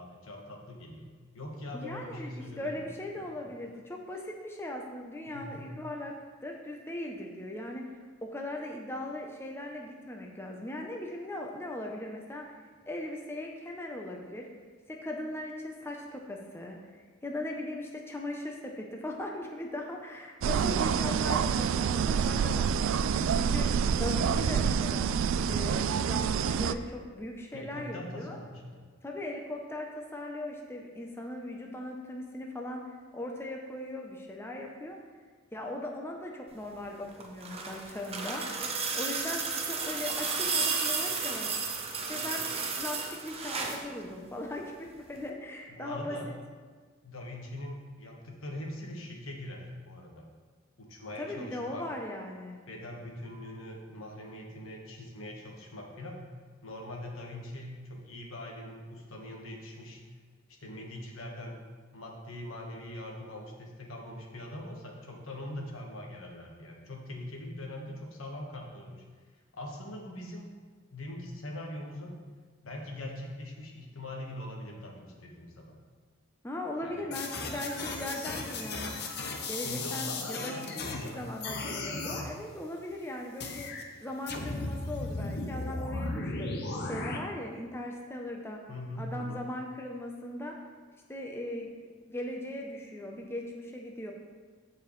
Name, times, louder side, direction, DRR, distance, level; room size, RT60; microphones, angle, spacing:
voice 1, 0.0-2.9 3.1-3.4 5.3-5.6 27.5-28.8 42.1-42.3 45.7-46.3 47.0-50.3 50.8-51.9 52.7-56.2 56.6-60.0 60.6-61.6 61.9-69.0 69.5-70.5 70.9-72.2 72.6-75.7 76.8-77.0 79.6-81.3 88.7-89.5, left 1 dB, 75° left, 0 dB, 1.4 m, -42 dB
voice 2, 1.7-6.1 6.4-7.8 8.2-12.5 12.9-14.5 14.9-16.8 17.2-22.7 23.1-23.7 24.0-25.1 25.5-28.4 29.0-32.8 33.1-35.0 35.5-41.5 42.1-42.5 42.7-46.2 51.2-52.6 76.4-79.0 79.5-83.7 84.0-86.5 86.8-88.6 89.0-90.6 91.1-91.7 92.0-94.1, left 1 dB, 10° left, 0 dB, 0.6 m, -39 dB
sound 1, 20.4-26.7, right 7 dB, 65° right, 0.3 m, -27 dB
sound 2, 37.1-43.9 45.2-45.3, right 4 dB, 30° right, 0.8 m, -33 dB
sound 3, 77.1-81.1 81.4-82.3 83.4-83.8 84.3-87.2, left 3 dB, 50° left, 0.8 m, -36 dB
14.0 x 4.8 x 3.2 m, 1.5 s
head